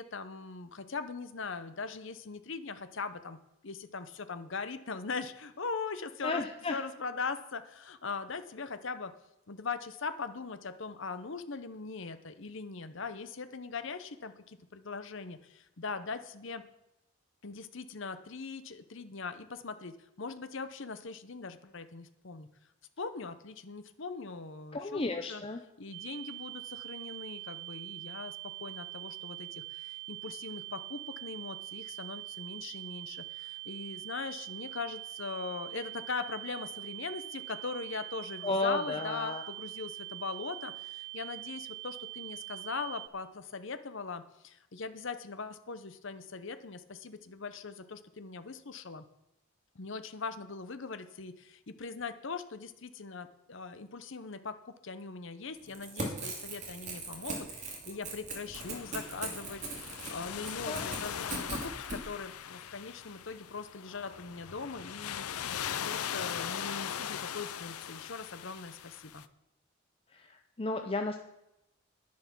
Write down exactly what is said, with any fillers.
там хотя бы, не знаю, даже если не три дня, хотя бы там, если там всё там горит, там, знаешь, о, щас всё рас всё распродастся, а, дать себе хотя бы два часа подумать о том, а нужно ли мне это или нет, да. Если это не горящие там какие-то предложения, да, дать себе действительно три ч три дня и посмотреть. Может быть, я вообще на следующий день даже про это не вспомню. Вспомню- отлично, не вспомню- еще лучше. Конечно. И деньги будут сохранены, как бы, и я спокойна от того, что вот этих импульсивных покупок на эмоции, их становится меньше и меньше. И знаешь, мне кажется, это такая проблема современности, в которую я тоже О ввязалась, да, да. погрузилась в это болото. Я надеюсь, вот то, что ты мне сказала, по посоветовала, я обязательно воспользуюсь твоими советами. Спасибо тебе большое за то, что ты меня выслушала. Мне очень важно было выговориться и и признать то, что действительно, а, импульсивные покупки, они у меня есть. Я надеюсь, твои советы, они мне помогут, и я прекращу заказывать, а, неимоверные различные покупки, которые в конечном итоге просто лежат у меня дома и просто не несут никакой функции. Еще раз огромное спасибо. Но я нас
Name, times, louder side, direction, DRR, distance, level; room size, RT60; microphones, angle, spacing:
voice 1, 0.0-3.4 3.6-6.4 6.7-9.1 9.5-16.6 17.4-22.5 23.0-25.4 25.8-49.0 49.7-65.3 65.8-69.2, left 4 dB, 55° left, 11 dB, 0.8 m, -41 dB
voice 2, 6.2-6.8 24.7-25.6 38.4-39.4 60.7-60.9 70.1-71.2, left 2 dB, 25° left, 5 dB, 0.6 m, -33 dB
sound 1, 25.9-43.1, right 22 dB, 55° right, 0.6 m, -43 dB
Crackle / Tearing, 55.6-62.0, right 3 dB, 30° right, 2.5 m, -40 dB
sound 2, 58.5-69.2, left 9 dB, 85° left, 0.6 m, -40 dB
10.5 x 10.5 x 6.1 m, 0.88 s
head